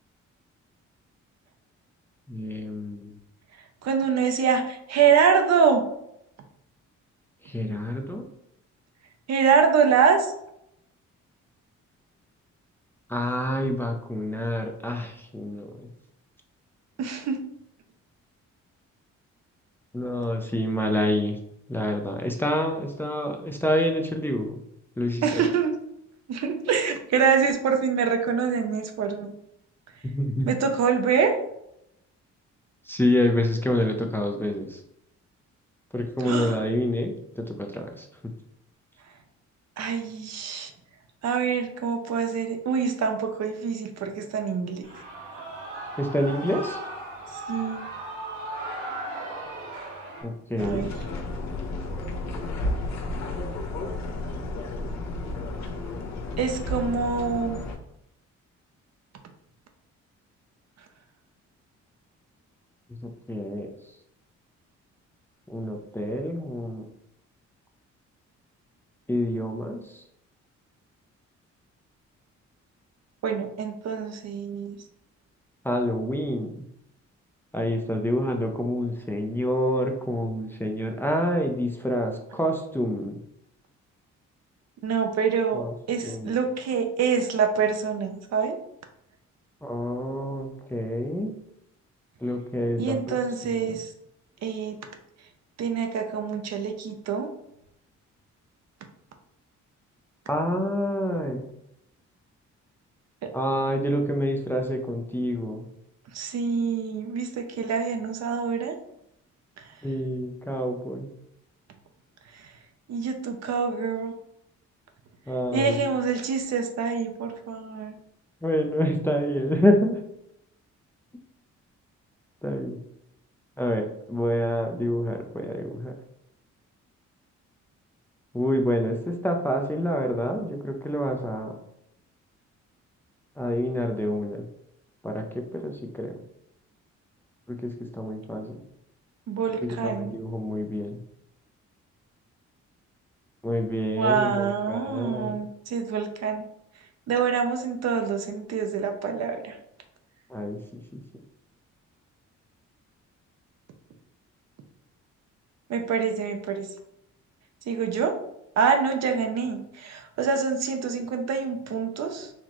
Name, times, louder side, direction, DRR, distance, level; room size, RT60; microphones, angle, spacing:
voice 1, 2.3-3.1 7.4-8.3 13.1-15.9 19.9-21.4 21.7-24.6 25.0-25.4 30.0-30.5 32.8-34.8 35.9-38.3 46.0-46.8 50.2-50.9 63.3-64.0 65.5-66.9 69.1-70.0 75.6-76.7 77.5-83.2 85.5-85.7 86.0-86.3 89.6-91.4 92.2-93.2 93.5-93.7 100.3-101.5 103.3-105.7 109.8-111.1 115.3-115.8 118.4-120.0 122.4-122.8 123.6-125.9 128.3-131.6 133.4-134.5 135.0-136.2 137.5-138.7 139.6-141.0 143.4-145.4 150.3-151.0, equal, 5° left, 2 dB, 0.5 m, -27 dB
voice 2, 3.8-5.8 9.3-10.3 17.0-17.5 25.2-25.8 26.3-29.4 30.5-31.4 36.2-36.6 39.8-40.7 41.2-44.8 47.3-47.8 50.6-51.0 56.4-57.6 73.2-74.8 84.8-88.6 92.8-93.9 94.4-94.8 95.6-97.3 103.2-103.3 106.1-108.8 109.6-109.8 112.3-112.5 112.9-114.1 115.5-118.0 139.3-140.1 144.0-146.4 147.1-149.6 155.7-156.7 157.7-158.2 158.6-162.3, right 6 dB, 60° right, 5 dB, 0.7 m, -25 dB
Shout / Cheering, 44.8-50.2, right 2 dB, 85° right, 1.5 m, -36 dB
sound 1, 50.6-57.8, left 2 dB, 65° left, 0.8 m, -32 dB
4.2 x 3.0 x 3.0 m, 0.79 s
cardioid pair, 90°, 30 cm